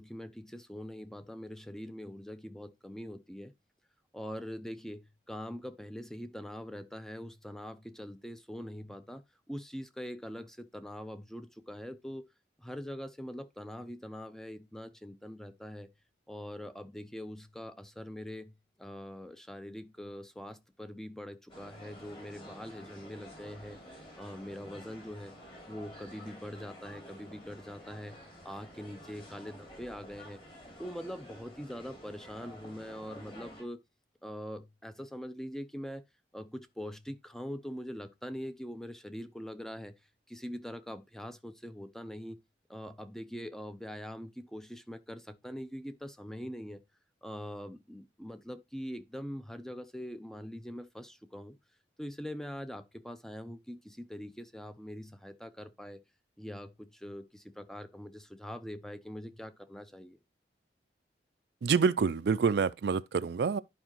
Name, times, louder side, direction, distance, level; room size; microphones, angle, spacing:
voice 1, 0.0-3.5 4.1-12.3 12.6-15.9 16.3-25.3 25.7-28.2 28.4-30.4 30.8-33.8 34.2-36.0 36.3-40.0 40.3-42.4 42.7-46.8 47.2-51.6 52.0-56.0 56.4-60.2, equal, 5° left, 0.5 m, -43 dB
sound 1, 21.5-33.6, equal, 30° left, 3.8 m, -51 dB
voice 2, 61.6-63.6, right 5 dB, 70° right, 0.4 m, -27 dB
11.0 x 4.9 x 2.9 m
head